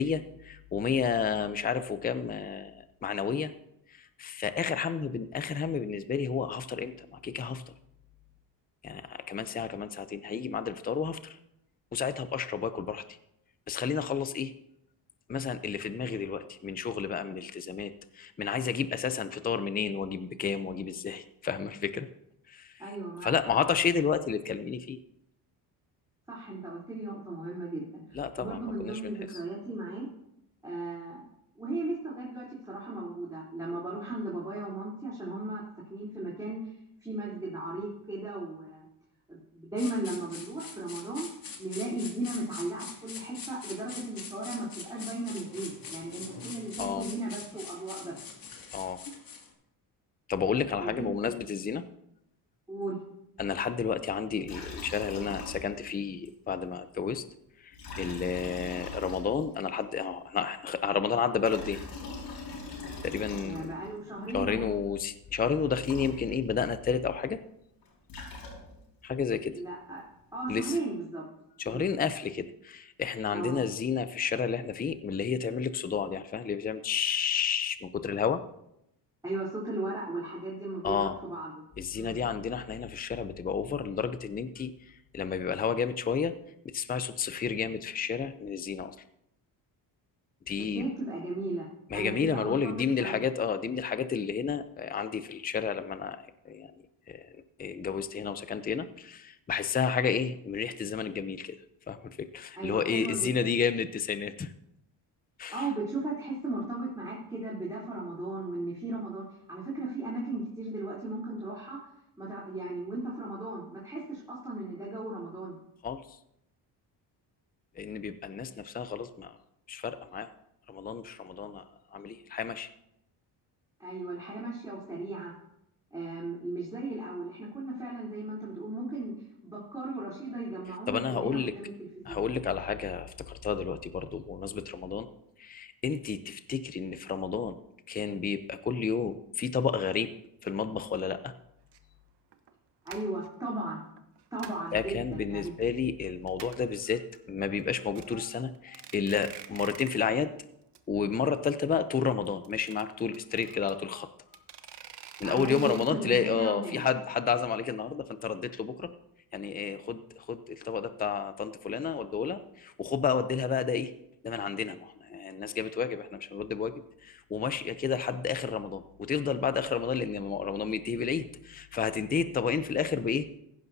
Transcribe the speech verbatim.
ومية مش عارف وكام آه، معنويه. فاخر هم بن- اخر هم بالنسبه لي هو هفطر امتى، ما كده كده هفطر يعني كمان ساعه كمان ساعتين هيجي ميعاد الفطار وهفطر، وساعتها ابقى اشرب واكل براحتي. بس خليني اخلص ايه مثلا اللي في دماغي دلوقتي من شغل بقى، من التزامات، من عايز اجيب اساسا فطار منين واجيب بكام واجيب ازاي فاهم الفكره. ايوه معاك فلا ما حق. عطش ايه دلوقتي اللي تكلميني فيه. صح، انت قلت لي نقطة مهمة جدا. لا طبعا وبرضه ما من كناش ضمن بنحس. ذكرياتي معاه، آه وهي لسه لغاية دلوقتي بصراحة موجودة، لما بروح عند بابايا ومامتي عشان هم ساكنين في مكان فيه مسجد عريق كده، ودايما لما بنروح في رمضان نلاقي الزينة متعلقة في كل حتة، لدرجة ان الشوارع ما بتبقاش باينة من البيت، يعني انت كل اللي شايفه اه زينة بس واضواء بس. اه. طب اقول لك على حاجه وبن- بمناسبه الزينه. قول. انا لحد دلوقتي عندي ال- الشارع اللي انا سكنت فيه بعد ما اتجوزت، ال- رمضان انا لحد آه، احنا إحنا- رمضان عدى بقاله قد ايه تقريبا؟ آه بقاله شهرين شهرين اهو. و شهرين وداخلين يمكن ايه بدأنا التالت او حاجه، حاجه زي كده. لا، اه لسه شهرين بالظبط. شهرين قفل كده. احنا عندنا اه الزينه في الشارع اللي احنا فيه من اللي هي تعمل لك صداع دي، عارفاها اللي بتعمل تش من كتر الهواء. ايوه، صوت الورق والحاجات دي لما بيضرب في اه بعضه. الزينه دي عندنا احنا هنا في الشارع بتبقى اوفر لدرجه ان انت لما بيبقى الهواء جامد شويه بتسمعي صوت صفير جامد في الشارع من الزينه اصلا. بس هي دي بتبقى جميلة، ما هي أنا جميله، دي ما أنا أول بقول لك مرة دي من أشوفها الحاجات منك. اه دي من الحاجات اللي هنا آه، عندي في الشارع لما انا يعني آه، اتجوزت هنا وسكنت هنا. بحسها حاجه ايه من ريحه الزمن الجميل كده فاهم الفكره. اللي هو أيوة ايه حلوة الزينه دي جدا. جايه من التسعينات. اه، وبتشوفها تحس مرتبط معاك كده بدفى رمضان، وان في رمضان على فكرة في اماكن كتير دلوقتي ممكن تروحها، ما تع... يعني وانت في رمضان ما تحسش اصلا ان ده جو رمضان. خالص. لان بيبقى الناس نفسها خلاص ما مش فارقه معاهم رمضان مش رمضان، عامل ايه الحياه ماشيه. ايوه الحياة ماشية وسريعة. آم، مش زي الاول، احنا كنا فعلا زي ما انت بتقول ممكن بكار ورشيدة طب يجمعونا انا كلنا هقول قدام لك التلفزيون. هقول لك على حاجه افتكرتها دلوقتي برضو بمناسبه رمضان. انت تفتكري ان في رمضان كان بيبقى كل يوم في طبق غريب في المطبخ ولا لا؟ ايوه طبعا، طبعا ده كان جدا يعني. بالنسبه لي الموضوع ده بالذات ما بيبقاش موجود طول السنه الا مرتين في الاعياد، والمره الثالثه بقى طول رمضان ماشي معاك طول ستريت كده على طول الخط. من اول عمال يوم رمضان يدخل تلاقي هنا اه في وهنا. حد حد عزم عليك النهارده فانت رديت له بكره. يعني ايه خد خد الطبق ده بتاع طنط فلانه وديه لها، وخد بقى ودي لها بقى ده ايه ده من عندنا، ما احنا الناس جابت واجب احنا مش هنرد بواجب. وماشيه كده لحد اخر رمضان وتفضل بعد اخر رمضان لان رمضان بينتهي بالعيد. فهتنتهي الطبقين في الاخر بايه؟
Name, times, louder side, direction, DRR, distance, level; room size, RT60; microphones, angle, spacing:
voice 1, 0.0-3.5 3.9-7.7 8.8-11.4 11.9-13.2 13.7-14.5 15.3-22.1 22.5-22.8 23.2-25.0 28.1-29.4 46.8-47.0 48.7-49.0 50.3-51.8 53.4-57.2 57.6-61.8 63.0-63.7 64.3-67.4 69.0-69.6 70.5-70.7 71.6-78.4 80.8-81.2 81.8-86.3 86.7-89.0 90.5-90.9 91.9-96.7 97.1-101.6 101.9-104.5 105.4-105.7 115.8-116.0 117.8-119.4 119.7-120.3 120.7-121.6 121.9-122.7 130.9-131.5 132.1-135.1 135.4-137.6 137.9-140.1 140.4-141.3 144.7-150.4 150.9-154.1 155.2-158.9 159.3-163.9 164.2-173.3, left 6 dB, 20° left, 12 dB, 0.6 m, -31 dB
voice 2, 22.8-23.5 26.3-30.1 30.6-31.3 31.6-35.6 35.9-36.7 37.0-38.9 39.3-41.3 41.6-48.1 50.8-51.1 52.7-53.0 63.4-64.7 69.5-70.0 70.3-71.3 71.6-71.9 73.3-73.6 79.2-81.6 82.0-82.2 90.7-91.7 91.9-93.2 102.6-103.5 105.5-111.8 112.2-115.6 123.8-125.3 125.9-129.1 129.4-131.7 132.0-132.2 142.8-143.8 144.3-145.6 155.2-156.8, right 2 dB, 10° right, -6 dB, 3.5 m, -36 dB
sound 1, 39.8-49.5, left 6 dB, 50° left, 2.5 m, -44 dB
Liquid, 54.4-56.0 56.2-56.3 57.7-59.6 61.2-63.9 65.5-65.6 65.8-66.7 67.8-68.9, left 3 dB, 70° left, 5.3 m, -41 dB
sound 2, 141.7-141.8 142.3-142.5 142.9-143.3 144.0-144.7 145.1-145.7 146.0-146.1 146.3-146.7 147.1-147.2 147.6-148.1 148.5-150.1 150.3-150.4 150.7-150.8 151.1-151.2 152.3-153.7 154.3-155.9, right 11 dB, 65° right, 1.0 m, -47 dB
15.5 x 11.0 x 2.8 m, 0.79 s
cardioid pair, 110°, 43 cm